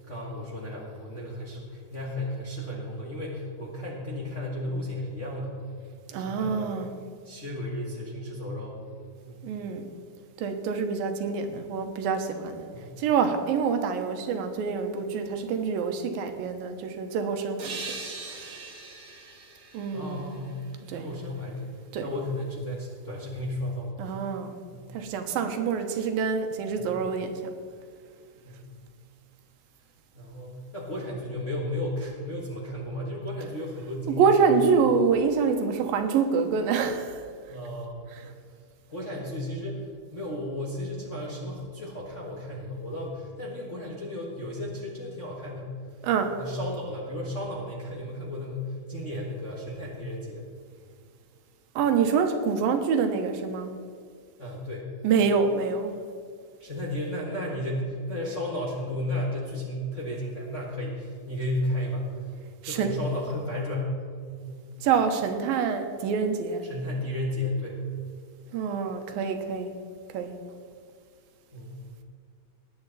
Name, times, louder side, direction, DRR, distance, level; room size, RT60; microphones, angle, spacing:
voice 1, 0.1-5.6 6.2-6.7 7.2-8.8 9.2-9.4 12.7-12.9 19.9-20.6 20.9-21.7 22.0-24.1 24.7-24.8 26.7-26.8 28.4-28.6 30.1-34.5 37.5-38.1 38.9-39.8 40.1-45.7 46.3-50.5 54.4-54.9 56.6-62.3 62.6-63.9 64.4-64.7 66.6-67.8 71.5-71.8, left 1 dB, 40° left, -3 dB, 1.1 m, -33 dB
voice 2, 6.1-6.9 9.4-9.9 10.4-12.7 13.0-17.9 18.3-18.4 19.7-20.4 20.9-21.1 21.9-22.1 24.0-24.5 24.9-27.5 34.1-37.2 38.1-38.2 46.0-46.3 51.8-53.7 55.0-56.0 62.6-62.9 64.8-66.7 68.5-69.7 70.1-70.4, right 6 dB, 75° right, 6 dB, 2.7 m, -26 dB
sound 1, 17.6-21.1, right 3 dB, 45° right, 2.2 m, -41 dB
19.5 x 9.6 x 4.1 m, 2.1 s
omnidirectional pair, 4.2 m